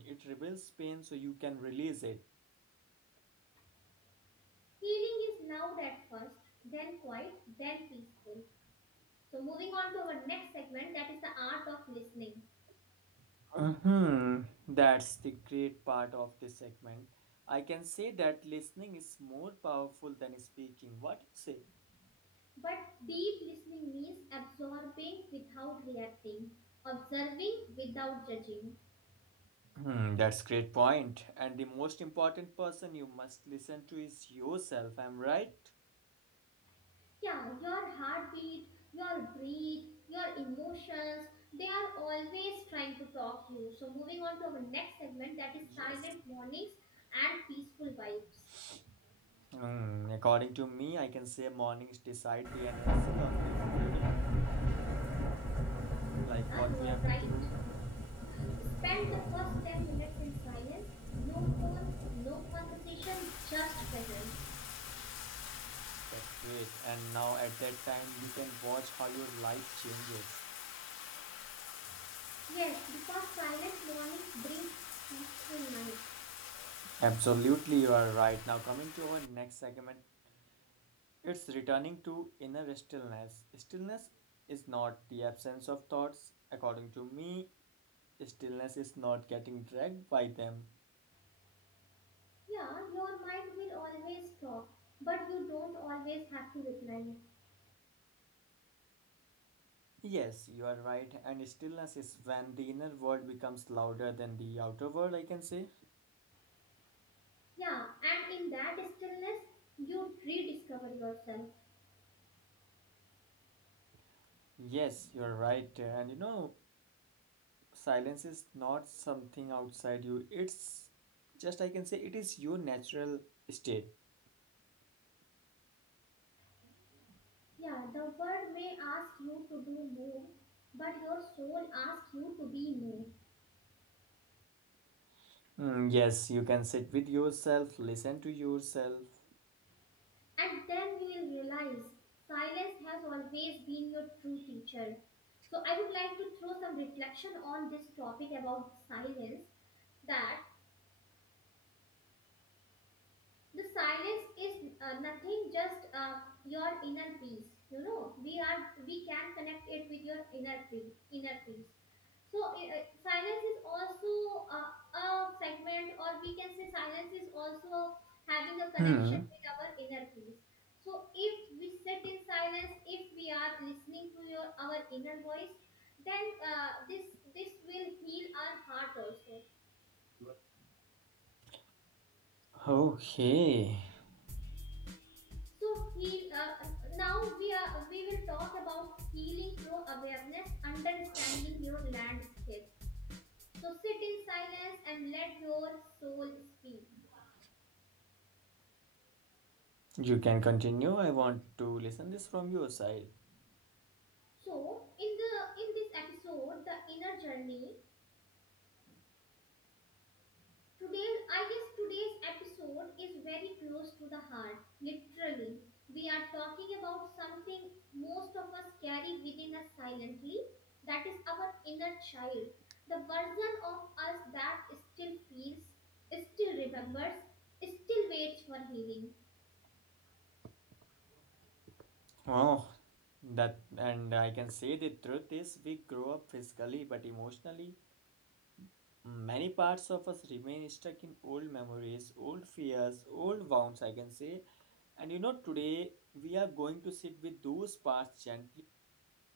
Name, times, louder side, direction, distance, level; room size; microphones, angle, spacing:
voice 1, 0.0-2.2 13.5-17.1 17.5-21.2 21.5-21.6 29.8-35.5 45.8-45.9 48.5-48.8 49.5-54.1 56.2-57.5 66.1-70.3 77.0-80.0 81.2-84.1 84.5-86.2 86.5-87.5 88.2-90.6 100.0-105.7 114.6-116.5 117.9-120.7 121.4-123.9 135.6-139.1 168.8-169.3 180.2-180.3 182.5-184.0 191.2-191.4 197.1-197.2 200.0-203.1 232.2-232.8 233.2-237.7 238.6-238.7 239.0-244.4 245.0-248.6, right 6 dB, 85° right, 0.4 m, -36 dB
voice 2, 4.8-8.4 9.3-12.5 22.6-26.5 26.8-28.8 37.2-46.7 47.1-48.3 56.4-57.5 58.3-64.4 72.5-74.8 75.1-76.0 92.5-94.7 95.0-97.3 107.6-111.5 127.6-130.4 130.7-133.2 140.4-142.0 142.3-145.0 145.5-149.4 150.0-150.6 153.5-161.6 162.3-170.4 170.8-179.5 184.2-192.7 193.6-196.9 204.4-207.8 208.9-209.0 210.8-220.6 220.8-222.6 222.9-225.6 226.1-227.3 227.6-229.1, left 1 dB, 20° left, 0.8 m, -42 dB
Thunder / Rain, 52.4-66.4, equal, 10° right, 1.4 m, -37 dB
Bathtub (filling or washing), 63.0-79.3, left 11 dB, 70° left, 0.3 m, -46 dB
sound 1, 184.3-185.5 185.7-193.7, left 1 dB, 40° right, 1.2 m, -45 dB
2.8 x 2.0 x 2.7 m
head